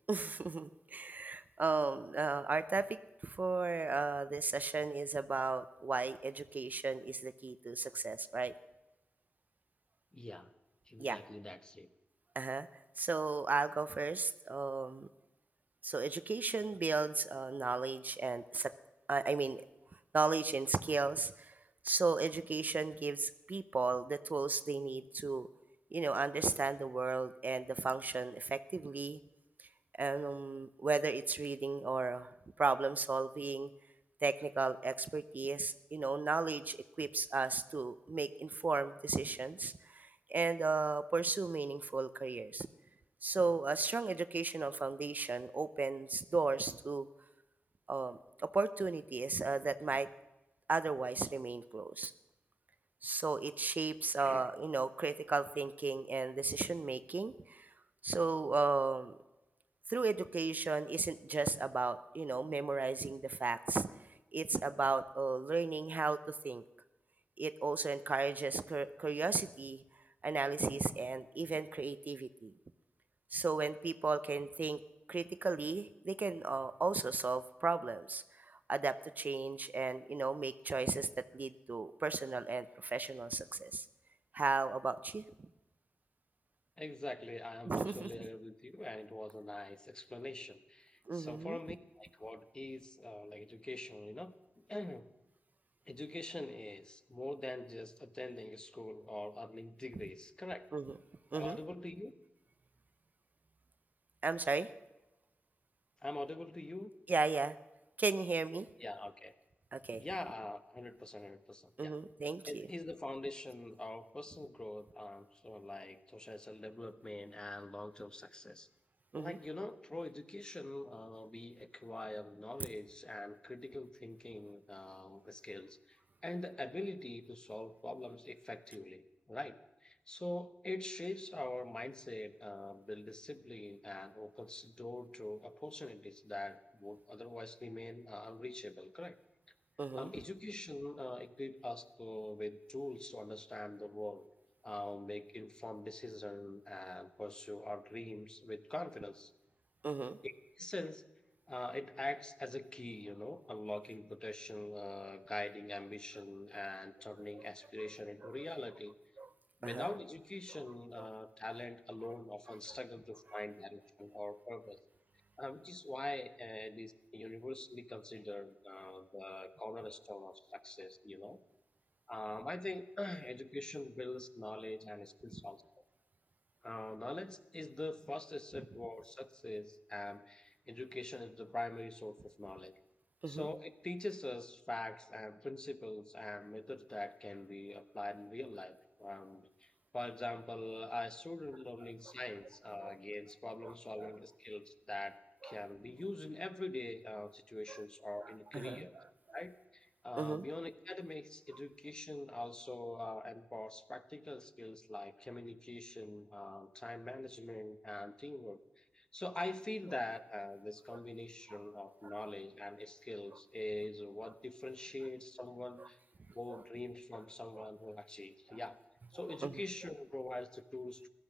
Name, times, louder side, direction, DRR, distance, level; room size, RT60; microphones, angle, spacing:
voice 1, 0.1-3.0 3.2-8.5 11.0-11.2 12.4-12.7 13.0-15.1 15.8-18.7 19.1-19.6 20.1-21.5 21.8-25.5 25.9-29.2 29.6-29.7 30.0-32.3 32.6-33.7 34.2-42.7 43.2-47.1 47.9-50.1 50.7-52.1 53.0-57.7 58.0-59.1 59.9-63.9 64.3-66.6 67.4-69.8 70.2-72.5 73.3-74.8 75.1-81.1 81.3-83.9 84.3-85.2 87.7-88.1 91.1-91.6 100.7-100.9 101.3-101.6 104.2-104.7 107.1-107.6 108.0-108.7 109.7-110.0 111.8-112.7 119.1-119.4 139.8-140.1 149.8-150.2 159.2-159.3 159.6-159.9 183.2-183.4 192.8-192.9 193.6-193.7 194.0-194.1 195.4-195.5 197.7-197.8 198.5-198.8 200.2-200.4 210.9-211.0 215.8-215.9 217.6-217.7 219.4-219.5, right 4 dB, 45° right, 13 dB, 0.6 m, -35 dB
voice 2, 10.1-10.5 10.9-11.9 54.2-54.4 86.8-95.1 95.9-100.7 101.3-102.1 106.0-106.9 108.8-109.3 110.0-112.0 112.5-118.7 119.2-139.2 140.0-144.2 144.6-149.3 150.2-151.0 151.5-158.9 159.6-164.8 165.4-171.4 172.1-175.6 176.6-182.7 183.3-198.9 199.3-216.0 216.3-218.8 219.1-221.1, left 1 dB, 20° left, 10 dB, 1.1 m, -45 dB
16.0 x 13.0 x 6.1 m, 1.0 s
wide cardioid pair, 85°, 4 cm